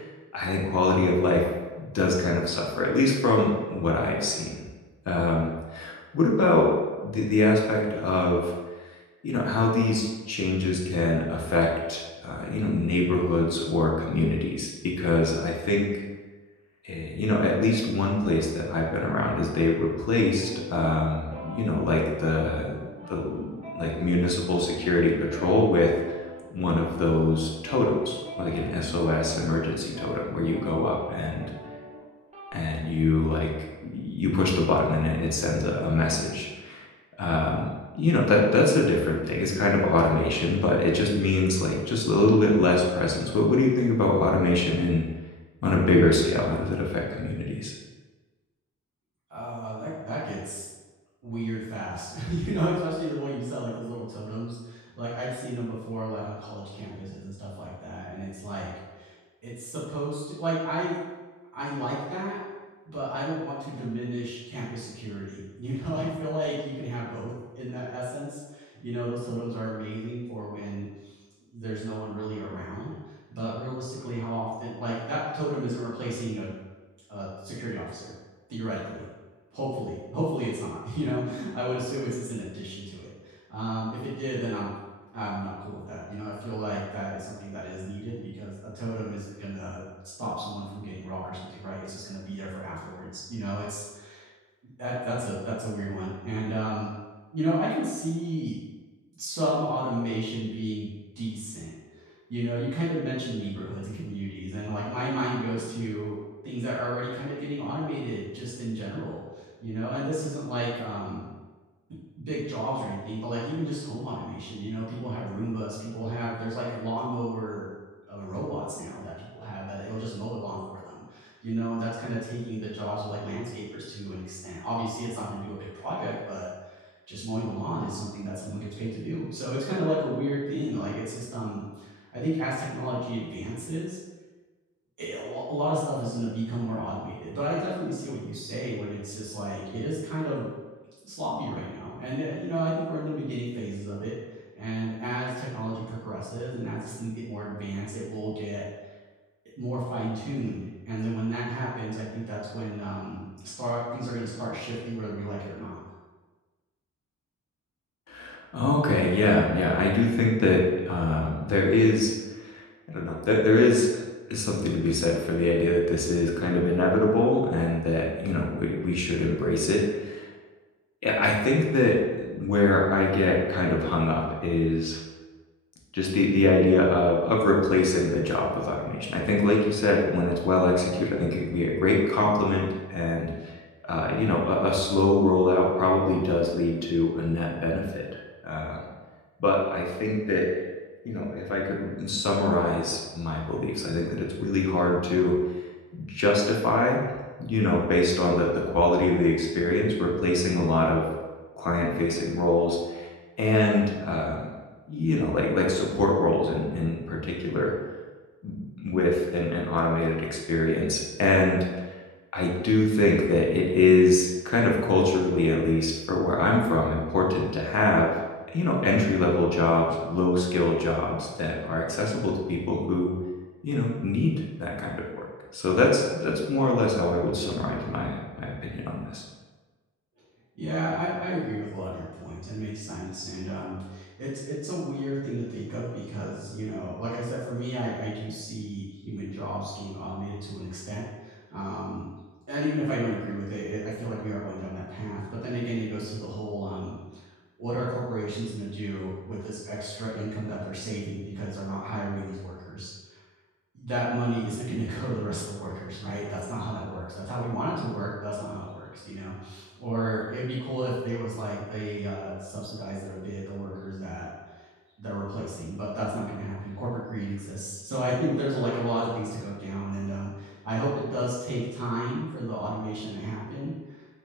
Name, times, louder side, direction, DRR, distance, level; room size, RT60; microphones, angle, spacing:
voice 1, 0.0-1.4 1.8-4.6 5.1-6.7 7.0-8.5 8.8-8.9 9.2-16.0 16.8-26.3 26.5-31.4 32.5-33.5 33.9-36.9 37.2-37.7 37.9-45.0 45.6-47.7 158.1-162.1 162.4-164.0 164.3-170.3 171.0-175.0 175.9-182.6 182.9-183.6 183.8-188.9 189.4-190.6 191.0-195.7 195.9-197.0 197.4-201.0 201.6-203.1 203.4-204.4 204.9-207.7 208.4-212.0 212.3-218.1 218.5-223.1 223.6-225.3 225.5-229.2, left 2 dB, 60° left, -1 dB, 0.5 m, -24 dB
sound 1, 20.3-32.5, equal, 20° right, 0.6 m, -41 dB
voice 2, 49.3-50.7 51.2-59.2 59.4-61.0 61.5-62.4 62.9-71.2 71.5-76.5 77.1-78.1 78.5-79.0 79.5-84.7 85.1-89.8 90.2-94.3 94.8-96.9 97.3-98.5 99.2-100.9 101.2-106.2 106.4-111.3 112.2-117.7 118.1-134.0 135.0-140.5 141.0-149.0 149.6-155.8 230.5-242.1 242.5-247.3 247.6-253.2 253.7-264.7 265.0-274.0, right 1 dB, 75° right, -8 dB, 0.8 m, -32 dB
3.0 x 2.1 x 3.1 m, 1.3 s
wide cardioid pair, 135°, 31 cm